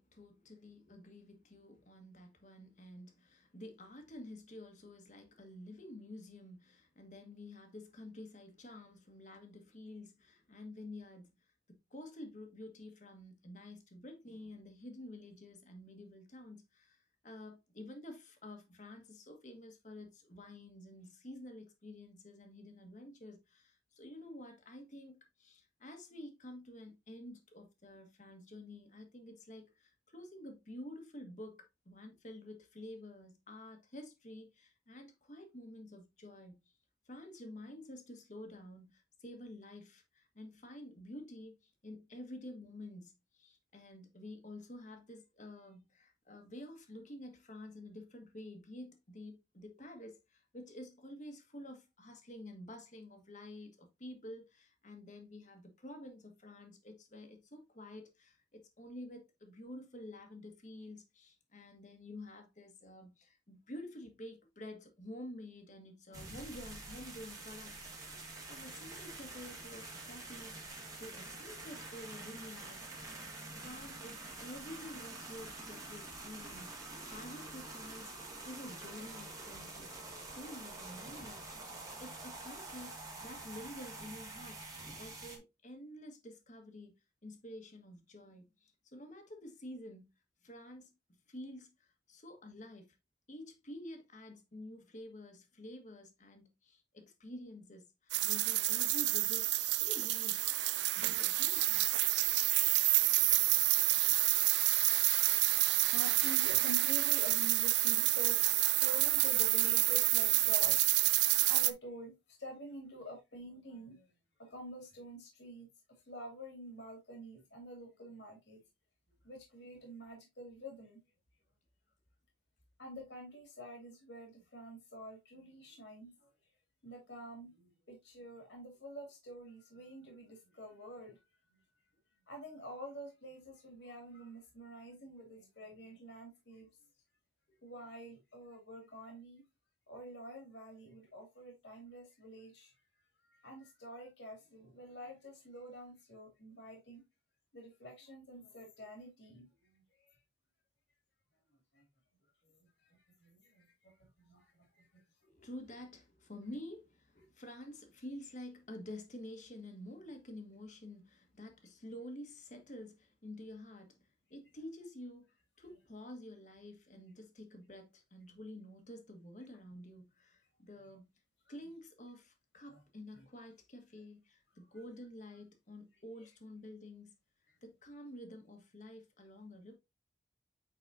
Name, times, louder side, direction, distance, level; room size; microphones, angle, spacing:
voice 1, 0.0-11.3 11.7-36.6 37.0-73.2 73.6-78.1 78.4-81.5 82.0-84.6 85.0-86.9 87.2-90.1 90.4-90.9 91.3-92.9 93.3-100.4 101.0-101.9 155.2-163.9 164.3-165.3 165.6-171.1 171.5-177.1 177.6-179.7, left 1 dB, 45° left, 1.5 m, -50 dB
sound 1, 66.1-85.4, right 2 dB, 20° right, 1.7 m, -47 dB
sound 2, 98.1-111.7, right 17 dB, 65° right, 0.4 m, -29 dB
voice 2, 105.9-111.0 111.5-114.1 114.4-115.7 116.1-118.6 119.2-121.0 122.8-126.3 126.8-131.2 132.3-136.7 137.6-139.4 139.9-142.7 143.2-147.0 147.5-150.2 151.7-151.8 152.4-155.0 168.3-168.4 172.7-172.8 173.1-173.2, right 1 dB, 70° left, 2.5 m, -48 dB
8.8 x 4.1 x 2.7 m
head